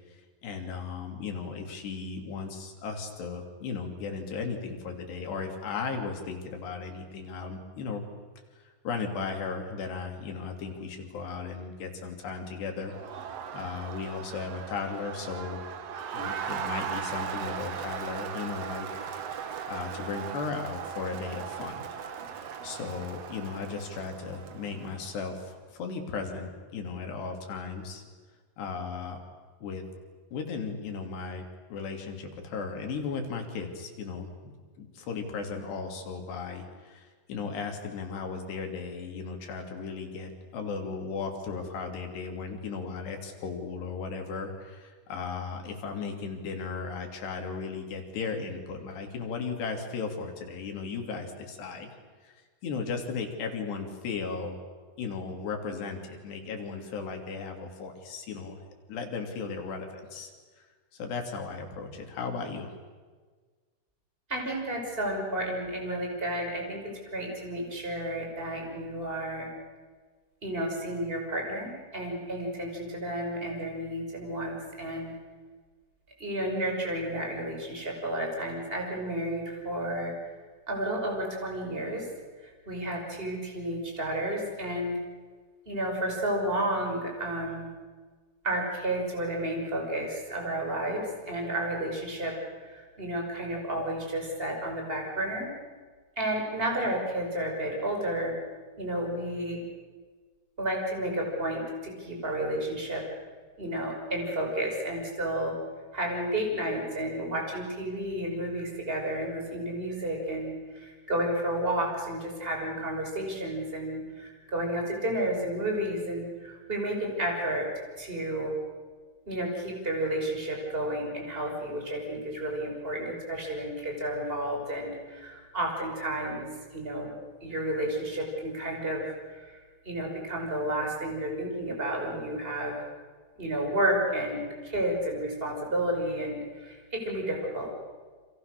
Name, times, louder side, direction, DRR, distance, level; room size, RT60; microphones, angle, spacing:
voice 1, 0.1-8.0 8.6-12.9 13.5-15.6 16.1-18.9 19.7-21.8 22.6-28.0 28.6-29.2 29.6-29.8 30.3-52.0 52.2-54.6 55.0-58.6 58.9-60.3 60.6-60.7 60.9-62.7, left 5 dB, 85° left, 4 dB, 5.2 m, -36 dB
Crowd, 12.8-25.3, right 7 dB, 60° right, 1.7 m, -38 dB
voice 2, 64.3-66.8 67.1-69.5 70.4-75.1 76.2-80.1 80.7-82.1 82.7-85.0 85.7-87.7 88.4-92.3 92.7-95.5 96.2-98.3 98.8-99.6 100.6-103.0 103.6-105.5 105.9-117.7 118.0-118.5 119.3-127.1 127.4-129.6 129.9-132.8 133.4-137.7, right 1 dB, 15° right, 1 dB, 5.8 m, -31 dB
29.5 x 27.5 x 6.8 m, 1.5 s
omnidirectional pair, 4.7 m